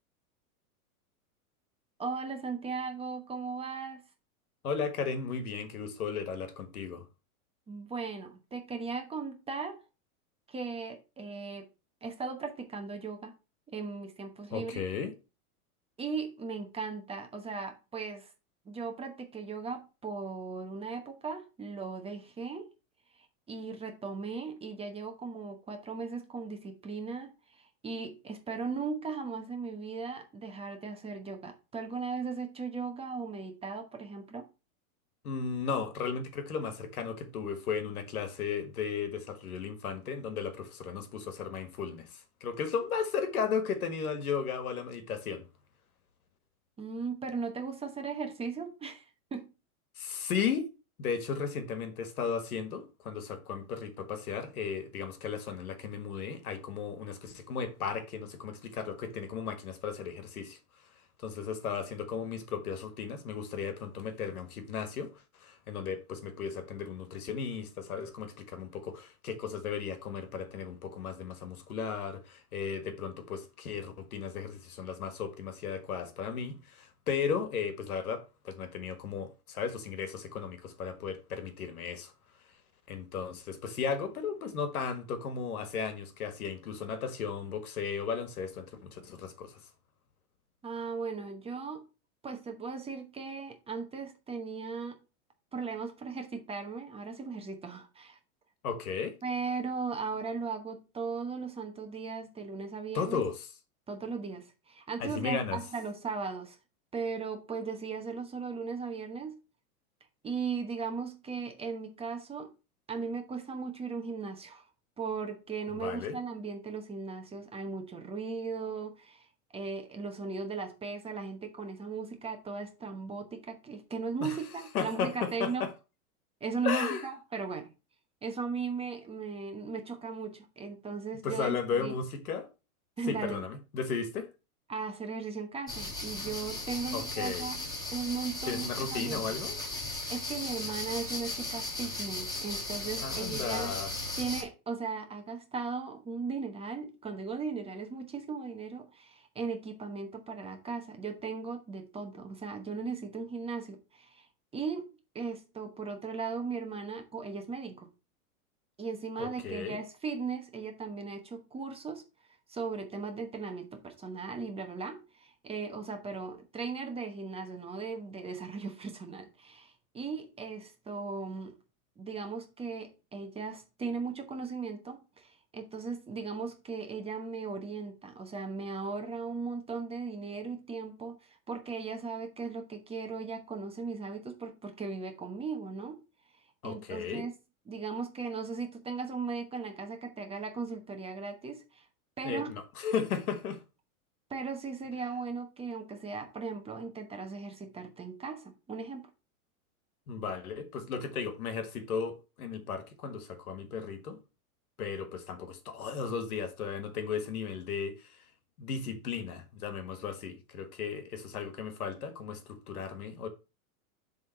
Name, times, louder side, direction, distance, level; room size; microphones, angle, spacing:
voice 1, 2.0-4.0 7.7-9.8 10.5-11.7 12.0-13.3 13.7-14.8 16.0-18.3 18.6-22.7 23.1-34.5 46.8-49.4 90.6-91.8 92.2-95.0 95.5-98.2 99.2-103.2 103.9-106.6 106.9-109.4 110.2-112.5 112.9-114.6 115.0-119.3 119.5-125.7 126.4-127.7 128.2-132.0 133.0-133.4 134.7-137.6 137.9-139.2 140.1-143.7 144.2-154.3 154.5-157.9 158.8-162.0 162.5-171.6 172.0-186.0 186.6-187.3 187.7-191.9 192.2-192.5 194.3-199.1, right 5 dB, 15° right, 1.0 m, -37 dB
voice 2, 4.6-7.1 14.5-15.2 35.2-45.5 50.0-50.7 51.0-60.6 61.2-82.1 82.9-89.6 98.6-99.2 102.9-103.5 105.0-105.6 115.8-116.2 124.2-124.4 124.7-125.7 126.6-127.1 131.2-132.5 133.1-134.3 136.9-137.5 138.5-139.6 143.0-143.9 159.2-159.8 186.6-187.3 192.2-193.6 200.1-204.2 204.8-208.2 208.6-213.3, left 6 dB, 80° left, 1.7 m, -35 dB
sound 1, 135.7-144.4, left 2 dB, 10° left, 3.8 m, -37 dB
7.4 x 3.7 x 5.7 m
hypercardioid pair, 135°, 44 cm